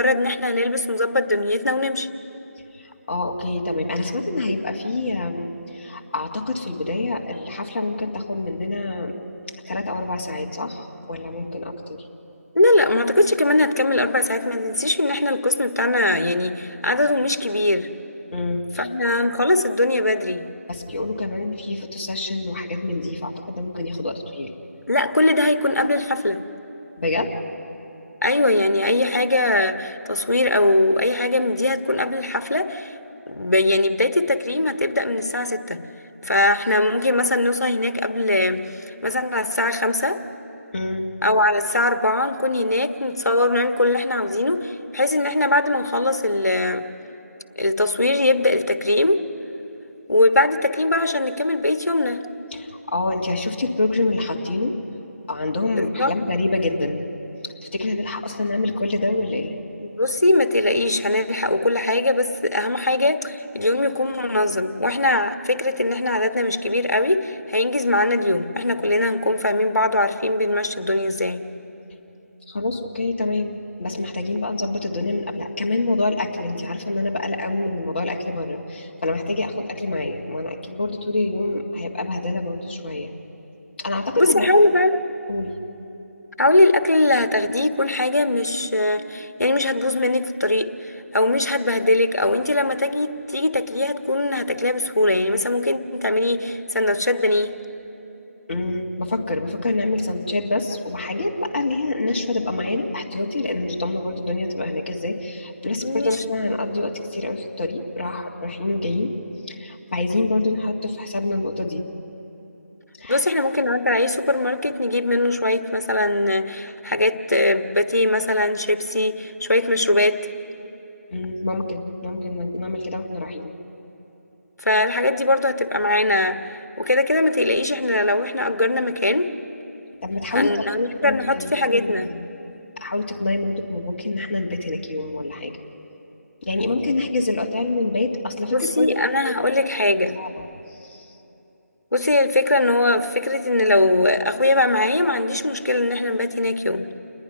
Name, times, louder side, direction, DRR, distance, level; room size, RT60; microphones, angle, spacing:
voice 1, 0.0-2.1 12.5-17.9 18.8-20.5 24.9-26.4 28.2-32.9 33.3-35.8 36.2-38.7 39.0-40.2 41.2-46.9 47.6-49.2 50.1-52.2 55.7-56.1 59.8-71.4 84.2-85.0 86.4-97.5 105.8-106.2 113.1-120.3 124.6-126.4 126.8-129.3 130.3-132.1 138.5-140.2 141.9-146.9, left 2 dB, 80° left, 8 dB, 1.5 m, -21 dB
voice 2, 3.1-9.1 9.7-12.0 18.3-18.9 20.7-24.5 27.0-27.3 40.7-41.1 52.5-54.7 55.3-57.1 57.6-59.5 72.5-83.1 83.8-84.5 85.3-85.6 98.5-109.1 109.5-111.8 113.0-113.2 121.1-123.5 130.0-132.3 132.8-135.5 136.4-139.5 139.8-140.4 140.8-141.1, left 2 dB, 40° left, 0 dB, 1.8 m, -26 dB
29.0 x 20.5 x 5.6 m, 3.0 s
figure-of-eight pair, 160°, 9 cm